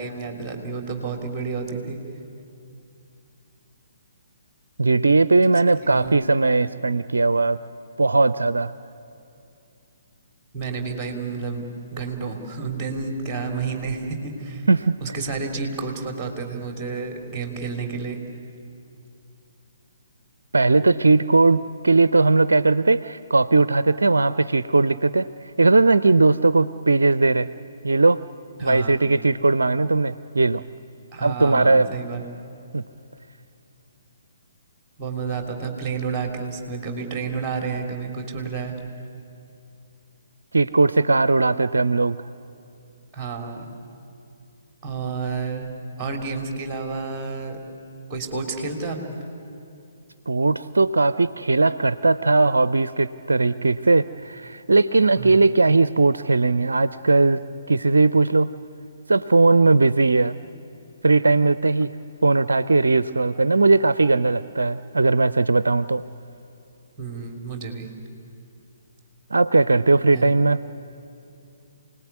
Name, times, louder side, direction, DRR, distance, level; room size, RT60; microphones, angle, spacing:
voice 1, 0.0-2.0 5.8-6.2 10.5-11.6 11.9-14.7 15.0-18.2 28.6-29.0 31.1-32.2 35.0-38.7 43.1-43.7 44.8-45.7 46.0-47.6 48.1-49.0 55.2-55.4 67.0-67.9 70.1-70.3, right 4 dB, 10° right, 3 dB, 3.4 m, -30 dB
voice 2, 4.8-7.6 8.0-8.7 14.7-15.1 20.5-25.3 25.6-27.5 27.8-28.2 28.6-30.6 31.2-31.9 32.7-32.8 40.5-42.2 50.3-57.4 57.7-58.5 59.1-60.4 61.0-61.9 62.2-66.0 69.3-70.6, right 3 dB, 70° right, 15 dB, 0.5 m, -18 dB
27.5 x 19.0 x 9.5 m, 2.7 s
figure-of-eight pair, 130°, 0 cm